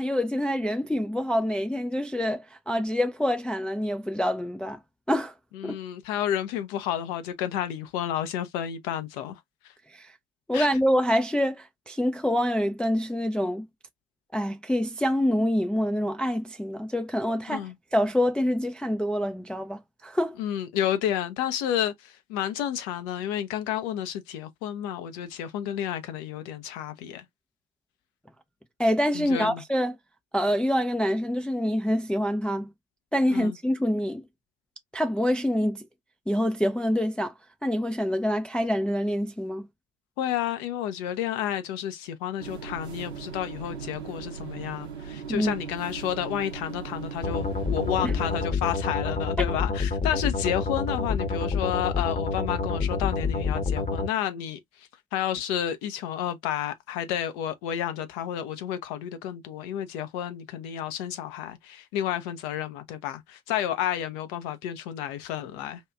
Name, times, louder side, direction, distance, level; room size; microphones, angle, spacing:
voice 1, 0.0-4.8 5.1-5.3 5.6-5.8 9.9-10.1 10.5-13.7 14.3-17.6 17.9-20.4 28.8-30.0 30.3-32.7 33.1-34.2 34.9-35.8 36.3-37.3 37.6-39.7 45.3-45.5 48.0-48.1 49.4-49.5, equal, 5° left, 0.4 m, -26 dB
voice 2, 5.5-9.4 10.5-10.7 17.5-17.7 20.4-27.2 29.1-29.6 33.3-33.6 40.2-65.8, left 10 dB, 70° left, 0.7 m, -31 dB
sound 1, 42.4-48.4, right 6 dB, 90° right, 0.6 m, -38 dB
sound 2, 47.2-54.1, left 4 dB, 20° left, 0.8 m, -28 dB
4.4 x 2.3 x 2.3 m
figure-of-eight pair, 40°, 31 cm